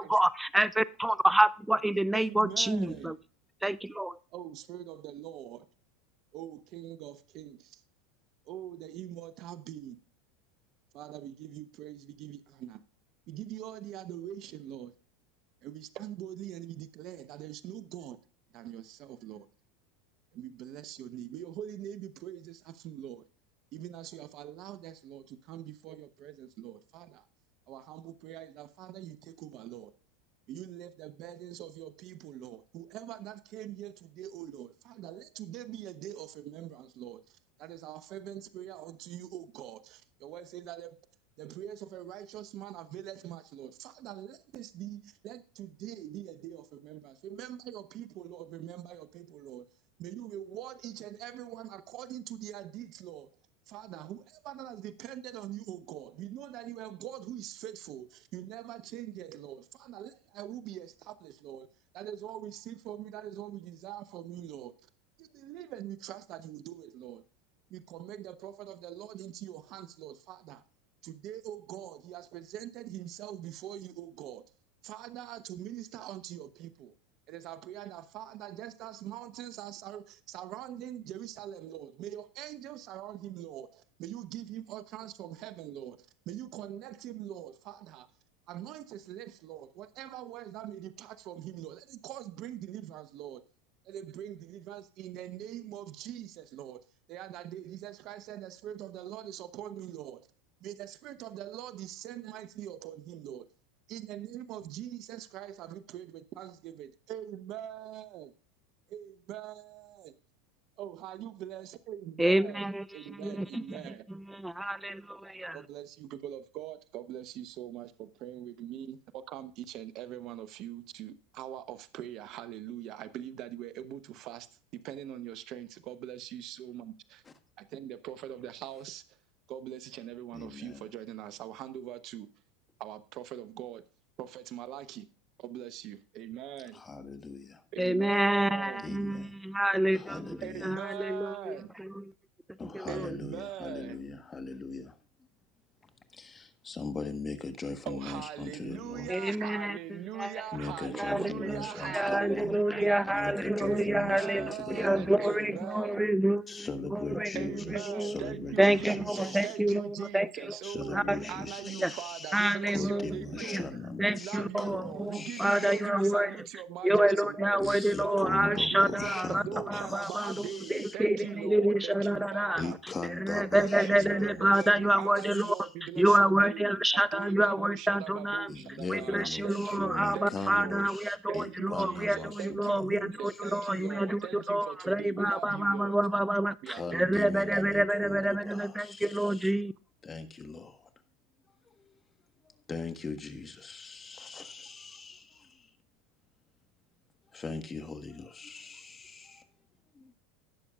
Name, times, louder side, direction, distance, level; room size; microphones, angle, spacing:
voice 1, 0.0-3.1 3.6-4.2 112.2-112.8 113.2-113.8 114.3-115.6 137.8-142.0 142.7-142.9 149.1-149.8 150.2-150.3 150.9-151.6 151.8-157.3 157.7-158.2 158.6-160.5 160.9-161.0 161.8-161.9 162.3-163.1 163.5-163.6 164.0-166.3 166.8-169.4 169.7-170.3 170.7-172.6 173.2-175.5 176.0-178.5 178.9-189.7, right 1 dB, 5° right, 0.5 m, -28 dB
voice 2, 2.1-3.2 4.3-5.7 6.3-7.8 8.5-10.0 10.9-12.8 13.3-14.9 15.6-18.2 18.5-19.5 20.3-23.2 23.7-27.2 27.7-29.9 30.5-41.0 41.4-49.7 50.0-53.3 53.7-61.7 61.9-64.7 65.2-67.2 67.7-70.6 71.0-74.4 74.8-76.9 77.3-88.1 88.5-93.4 93.9-96.8 97.1-100.2 100.6-103.5 103.9-108.3 108.9-110.1 110.8-114.1 115.5-124.5 124.7-127.2 127.6-129.0 129.5-132.3 132.8-133.8 134.2-135.1 135.4-136.8 137.7-138.9 140.4-141.7 142.9-144.0 147.9-153.2 153.6-156.0 157.3-163.6 164.1-172.8 173.6-180.8 181.3-185.9 186.6-187.2, right 12 dB, 50° right, 0.9 m, -42 dB
voice 3, 2.7-3.1 127.2-127.3 130.3-130.9 136.7-137.6 138.8-139.4 139.9-140.7 142.6-145.0 145.8-149.1 150.5-152.5 153.1-155.1 156.5-159.6 160.6-165.8 167.6-170.9 172.5-174.9 175.2-175.7 178.5-182.5 183.3-183.4 183.7-183.9 186.7-189.5 190.0-190.9 191.7-192.0 192.4-195.7 197.3-199.5 199.9-200.1, left 4 dB, 20° left, 1.4 m, -40 dB
19.0 x 7.0 x 2.4 m
hypercardioid pair, 95°, 0 cm